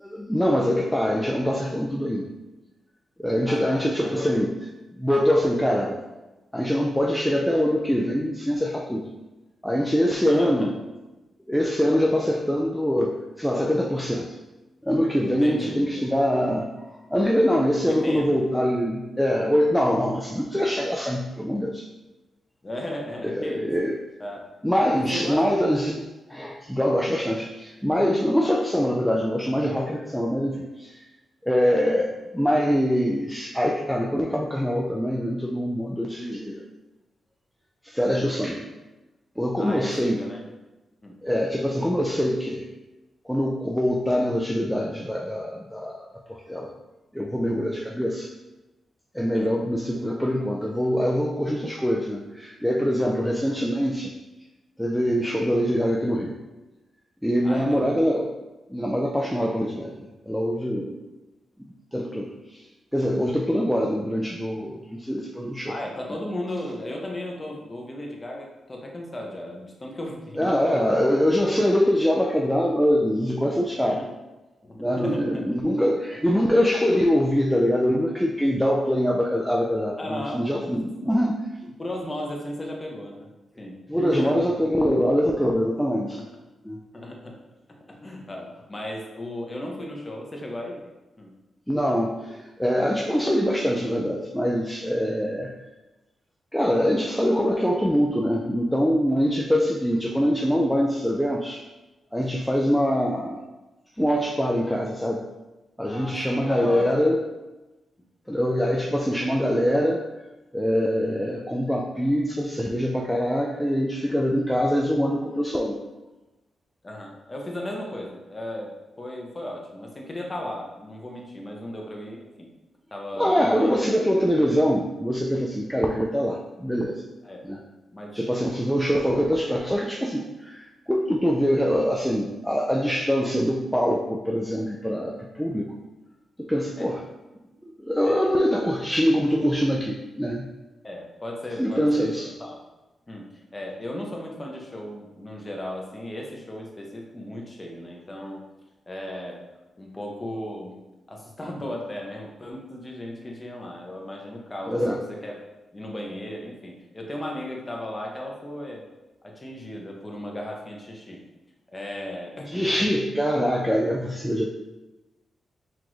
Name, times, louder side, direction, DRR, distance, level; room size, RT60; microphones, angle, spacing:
voice 1, 0.0-2.3 3.2-4.7 5.0-6.0 6.5-9.1 9.6-10.7 11.5-14.3 14.9-16.7 17.1-21.9 23.2-24.0 24.6-31.0 31.4-36.6 37.8-38.7 39.4-40.2 41.2-42.7 43.3-46.7 47.1-48.3 49.1-54.1 54.8-56.4 57.2-58.3 58.7-61.0 61.9-62.6 62.9-65.8 70.4-74.0 74.8-81.4 83.9-86.2 86.6-86.8 91.7-95.7 96.5-101.6 102.1-103.4 104.0-105.2 105.8-107.2 108.3-110.1 110.5-115.8 123.2-127.0 127.4-127.6 128.1-135.7 136.4-137.0 137.6-140.5 141.6-142.3 154.7-155.0 162.5-164.5, equal, ahead, -1 dB, 0.3 m, -24 dB
voice 2, 3.4-4.2 10.2-10.7 15.3-16.1 17.8-18.3 22.6-23.7 24.2-24.4 25.1-25.8 39.6-40.4 41.0-41.1 49.3-49.5 57.4-58.0 65.7-70.7 73.5-74.1 74.6-75.4 76.1-76.2 80.0-80.8 81.1-81.2 81.8-83.3 83.6-84.5 86.2-86.3 86.9-87.4 88.0-90.8 91.2-91.3 105.9-106.9 116.8-118.7 119.0-122.5 122.9-123.8 127.2-127.4 127.9-128.1 136.8-137.0 138.0-138.2 140.8-142.6 143.1-148.4 148.9-149.4 149.8-150.8 151.1-155.3 155.7-158.8 159.2-161.2 161.7-162.6, left 1 dB, 20° left, 0 dB, 0.7 m, -35 dB
5.8 x 2.5 x 3.0 m, 1.1 s
wide cardioid pair, 140°, 0 cm